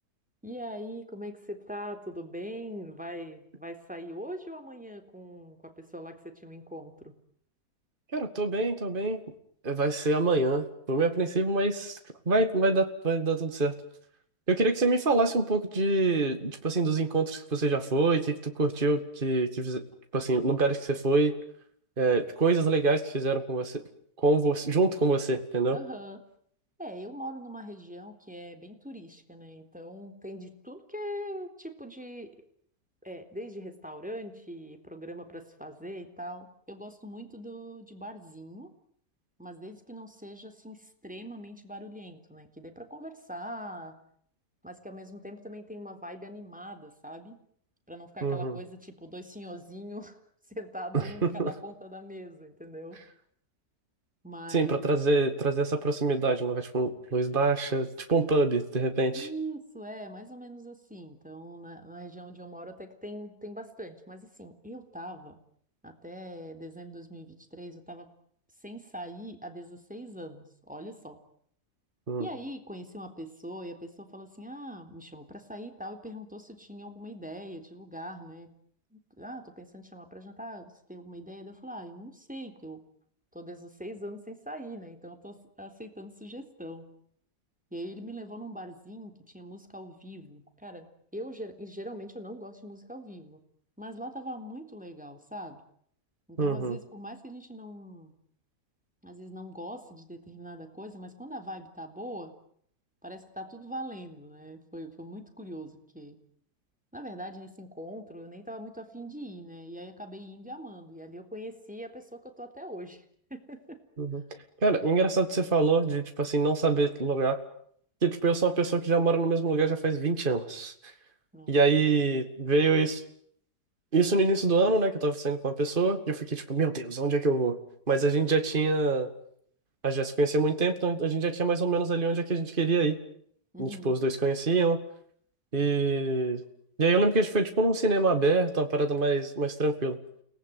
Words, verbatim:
E aí, como é que você tá? Tudo bem? Vai, vai sair hoje ou amanhã com, com a pessoa lá que você tinha um encontro? Cara, tô bem, tô bem. Vai ser amanhã, por mim a princípio, mas vai, vai dar, vai dar tudo certo. Eu queria que você me falasse um pouco de, tipo assim, dos encontros que você já foi, o que que tu curtiu, que, que, fize- tipo assim, lugares que você foi, é, coisas legais que fizeram com você, com você, junto com você, entendeu? Aham. É, eu moro numa região que é bem turística, né? Então tem de tudo que é tipo de. É, desde restaurante, programa para se fazer e tal. Eu gosto muito do, de barzinho, mas desde que não seja assim extremamente barulhento, né? Que dê para conversar, mas que ao mesmo tempo também tem uma vibe animada, sabe? Para não ficar aquela Uhum. coisa tipo dois senhorzinhos sentados um em cada ponta da mesa, entendeu? Sim, pra Mas trazer, trazer essa proximidade, um lugar tipo um luz baixa, tipo um pub, de repente. isso é mais ou menos assim. Então, na, na região onde eu moro até que tem, tem bastante. Mas assim, eu tava até dezembro de dois mil e vinte e três, eu tava sem sair há dezesseis anos. Olha só. E Hum. aí conheci uma pessoa e a pessoa falou assim: "Ah, me chamou para sair e tal", e perguntou se eu tinha alguma ideia de lugar, né? "Ah, tô pensando em chamar para jantar, você tem alguma ideia?" Daí eu falei: "Ah, eu não sei, que eu tô dezesseis anos sem sair, né? Então eu tô aceitando sugestão". E aí ele me levou num barzinho que tinha música ao vivo. Cara, eu ger- e geralmente eu não gosto de música ao vivo, mas lá tava muito legal, sabe? Então, às vezes, Uhum. por mais que a gente não às vezes não gosta de determinada coisa, mas quando a vibe tá boa, parece que tá tudo valendo, né? Foi, foi muito curioso, porque, na verdade, nesse encontro eu nem tava muito afim de ir, né? E aí acabei indo e amando. E ali eu conheci a pessoa que eu tô até hoje. Uhum. Cara, engraçado que você falou de, tipo assim, não saber lugar. Porque, tipo, eu sou uma pessoa que já mora no mesmo lugar já faz vinte anos. E Nossa. aí veio isso, isso no início do ano, né, que eu tava saindo com uma pessoa, e eu fiquei tipo, meu Deus, onde é que eu vou? Mas a gente já tinha, a gente já se conhecia há muito tempo, então a gente já tinha mais ou menos ali onde é que a gente queria ir. E, tipo, os Uhum. dois conheciam, e... E aí eu lembro que a gente foi, tipo, num cinema aberto, uma parada mais, mais tranquila.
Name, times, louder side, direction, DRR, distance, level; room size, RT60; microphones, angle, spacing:
voice 1, 0.4-7.1 25.7-26.2 26.8-32.3 33.0-38.7 39.4-43.9 44.6-47.4 47.9-50.2 50.5-53.0 54.2-54.8 59.1-65.4 65.8-68.1 68.6-71.2 72.2-78.5 78.9-82.8 83.3-86.9 87.7-93.4 93.8-95.6 96.3-98.2 99.0-102.3 103.0-106.2 106.9-113.0 113.3-113.8 114.1-114.2 121.3-121.5 133.5-133.9, equal, 5° right, 7 dB, 3.6 m, -42 dB
voice 2, 8.1-9.2 9.6-12.0 12.3-13.7 14.5-19.8 20.1-21.3 22.0-23.8 24.2-25.8 48.2-48.6 50.9-51.5 54.5-59.3 72.1-72.3 96.4-96.8 114.0-114.2 114.6-117.4 118.0-120.7 121.5-123.0 123.9-127.6 127.9-129.1 129.8-133.0 133.6-134.8 135.5-136.4 136.8-140.0, right 3 dB, 30° right, 6 dB, 2.3 m, -25 dB
30.0 x 19.5 x 9.5 m, 0.67 s
omnidirectional pair, 1.8 m